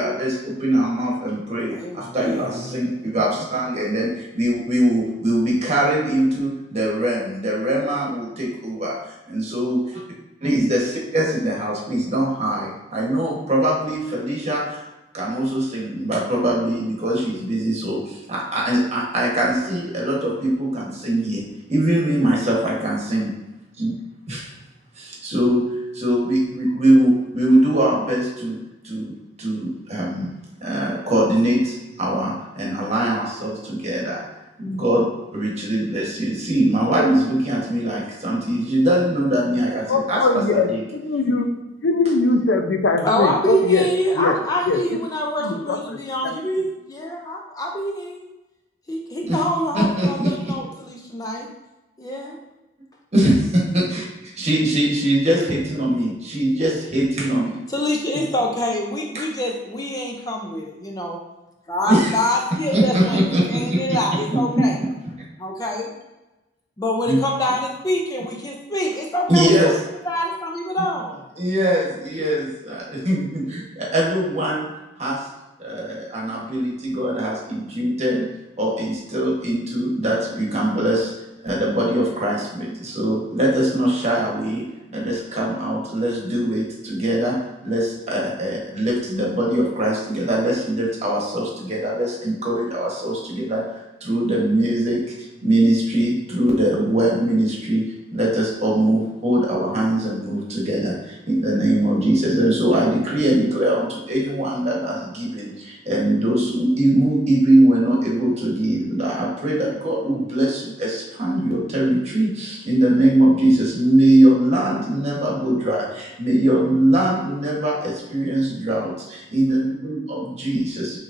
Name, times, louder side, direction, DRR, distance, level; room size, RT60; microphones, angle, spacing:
voice 1, 0.0-9.8 10.4-14.8 15.1-21.4 21.7-23.3 23.8-24.0 24.3-24.5 25.0-28.6 28.8-29.1 29.4-30.3 30.6-34.2 34.6-40.8 49.2-49.4 49.7-50.6 53.1-57.6 58.1-58.2 59.1-59.2 61.8-62.2 62.7-64.0 64.5-64.9 67.0-67.2 69.3-69.8 70.8-70.9 71.4-74.7 75.0-75.3 75.6-78.3 78.6-81.1 81.4-93.6 94.0-95.0 95.4-97.9 98.1-121.0, right 1 dB, 35° right, -2 dB, 1.2 m, -21 dB
voice 2, 1.7-2.6 43.0-48.3 48.9-51.5 52.0-52.4 57.7-61.2 61.7-64.7 65.4-65.8 66.8-69.7 70.0-71.2, left 1 dB, 20° left, 0 dB, 0.4 m, -25 dB
voice 3, 39.9-41.5 41.8-43.9 44.1-44.4 44.7-44.8 45.4-46.0 46.2-46.3, left 3 dB, 75° left, 4 dB, 0.5 m, -20 dB
6.1 x 3.1 x 2.5 m, 1.0 s
head